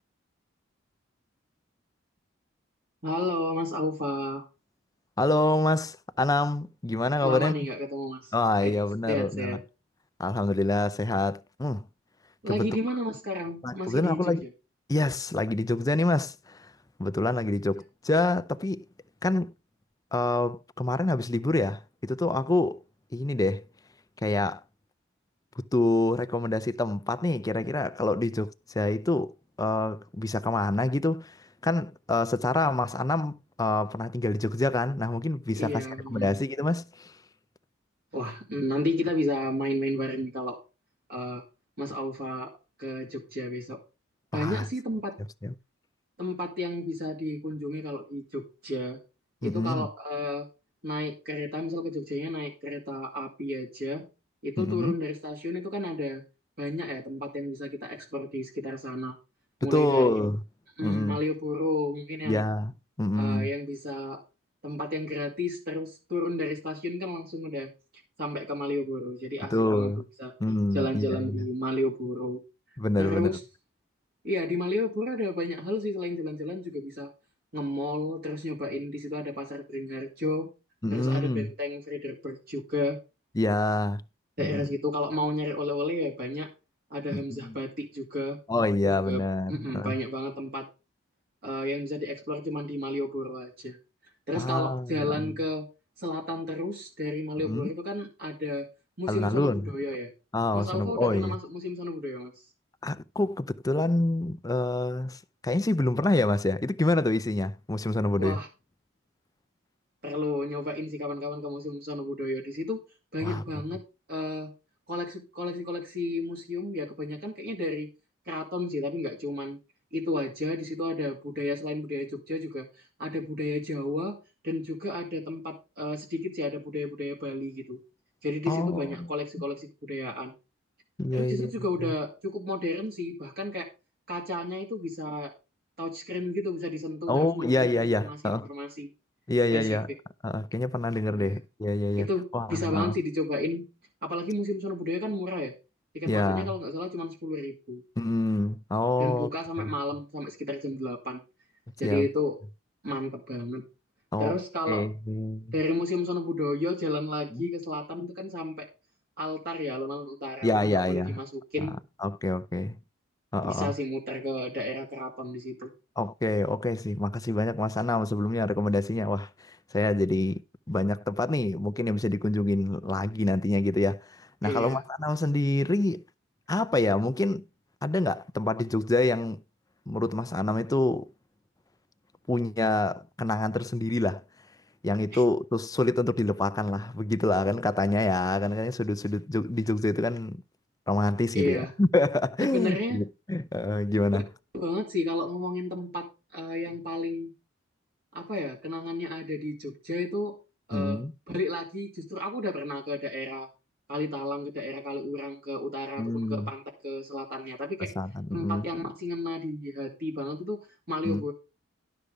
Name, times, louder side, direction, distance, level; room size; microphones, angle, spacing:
voice 1, 3.0-4.5 7.2-8.3 8.6-8.8 9.1-9.6 12.4-14.5 35.6-36.3 38.1-40.6 41.1-41.4 41.8-42.5 42.8-43.8 44.3-45.2 46.2-49.0 49.4-50.5 50.8-54.1 54.4-56.2 56.6-59.2 59.6-60.1 60.8-62.4 63.1-64.2 64.6-67.7 68.2-69.9 70.2-70.3 70.7-72.4 73.0-73.4 74.2-77.1 77.5-80.5 80.9-83.0 84.4-86.5 86.9-88.4 88.8-89.2 89.5-90.7 91.4-93.8 94.3-95.6 96.0-98.7 99.0-100.1 100.5-102.3 108.2-108.5 110.0-112.8 113.1-113.8 114.1-114.5 114.9-117.9 118.3-119.6 119.9-124.2 124.4-127.8 128.2-130.3 131.1-133.7 134.1-135.3 135.8-137.7 138.0-138.2 138.5-138.9 139.5-139.8 141.1-141.4 142.0-143.7 144.0-145.5 145.9-147.8 149.0-151.2 151.8-152.4 152.8-153.6 154.2-154.9 155.5-158.7 159.2-161.8 163.4-165.7 174.4-174.8 185.1-185.2 191.3-191.7 192.4-193.0 194.5-197.3 198.1-200.3 200.7-201.0 201.3-203.5 203.9-207.9 208.3-211.3, left 2 dB, 50° right, 2.4 m, -32 dB
voice 2, 5.2-7.5 8.3-9.6 10.2-11.9 12.5-12.7 13.6-14.4 14.9-16.7 17.0-18.8 19.2-19.5 20.1-22.8 23.1-23.6 24.2-24.6 25.7-29.3 29.6-31.4 31.6-35.8 36.1-37.1 44.3-44.6 45.4-45.5 49.4-49.9 54.6-55.0 59.6-60.4 60.8-61.2 62.3-62.7 63.0-63.5 69.5-70.0 70.4-71.4 72.8-73.3 80.8-81.5 83.4-84.0 84.4-84.7 87.1-87.5 88.5-90.0 94.3-95.3 97.4-97.7 99.1-99.6 100.3-101.4 102.8-108.4 113.2-113.4 128.5-129.1 131.0-131.5 131.8-131.9 137.1-138.5 139.3-139.9 140.2-142.1 142.3-142.9 146.1-146.5 148.0-149.3 151.8-152.1 154.1-154.3 154.7-155.5 157.3-157.4 160.4-161.2 161.6-161.7 162.0-162.8 163.3-163.7 166.0-170.4 170.7-176.0 176.5-177.4 177.8-179.4 179.9-181.1 182.3-184.2 184.8-190.4 190.9-194.2 200.7-201.1 206.0-206.5 208.0-208.7 211.0-211.2, left 2 dB, 20° left, 0.5 m, -27 dB
12.0 x 6.7 x 4.9 m
head